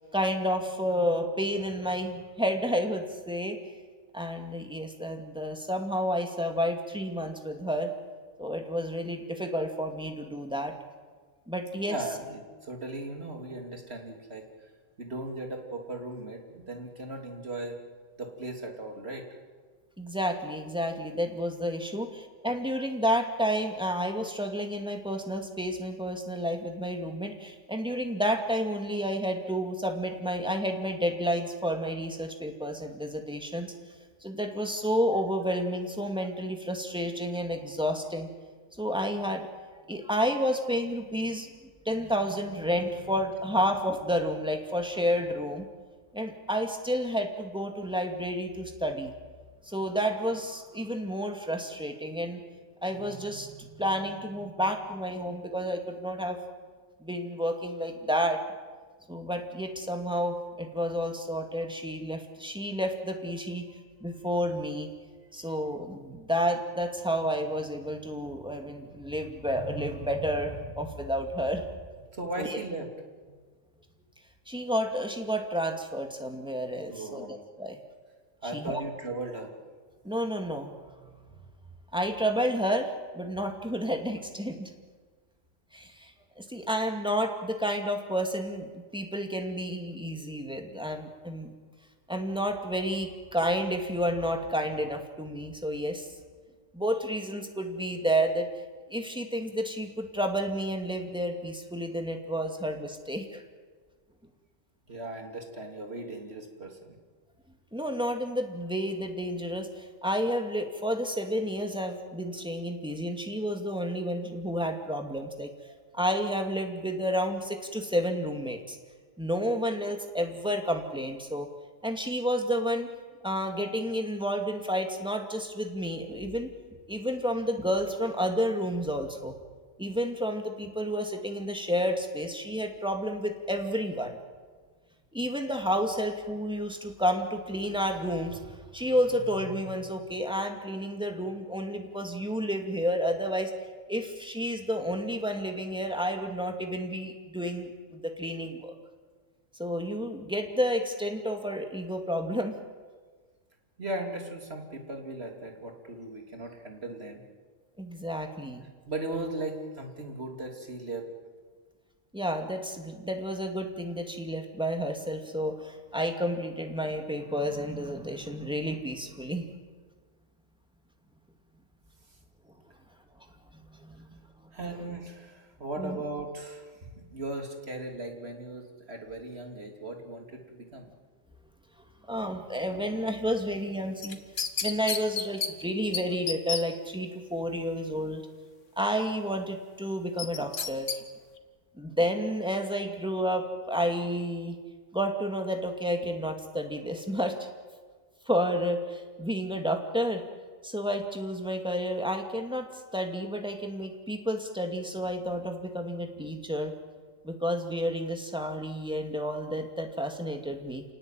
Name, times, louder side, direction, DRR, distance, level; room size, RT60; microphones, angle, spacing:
voice 1, 0.0-3.6 4.1-7.9 8.4-10.7 11.5-12.0 20.0-33.7 34.2-38.3 38.8-39.5 39.9-41.5 41.8-45.6 46.1-49.1 49.6-52.4 52.8-56.4 57.0-58.4 59.1-63.7 64.0-64.9 65.3-71.6 72.4-72.6 74.5-77.3 77.6-77.8 78.5-78.8 80.0-80.7 81.9-84.7 85.7-91.5 92.1-96.1 96.7-98.5 98.9-103.4 107.7-115.5 115.9-118.8 119.2-121.5 121.8-122.9 123.2-126.5 126.9-129.3 129.8-134.2 135.1-143.5 143.9-148.7 149.6-152.5 157.8-158.7 162.1-169.5 173.5-174.2 175.8-176.0 182.1-184.2 184.6-188.2 188.8-190.9 191.8-194.6 194.9-197.3 198.3-200.2 200.6-206.7 207.2-210.8, equal, 5° right, 4 dB, 2.5 m, -30 dB
voice 2, 11.9-14.4 15.0-17.8 18.2-19.3 72.1-72.9 76.9-77.3 78.4-79.5 104.9-106.9 153.8-157.2 158.9-161.1 174.5-180.9, right 2 dB, 50° right, 3 dB, 3.4 m, -37 dB
sound 1, 184.0-185.5 185.9-186.0 186.3-186.6 190.2-191.0 191.4-191.5, left 6 dB, 65° left, 1.7 m, -30 dB
28.0 x 18.5 x 9.2 m, 1.5 s
omnidirectional pair, 1.4 m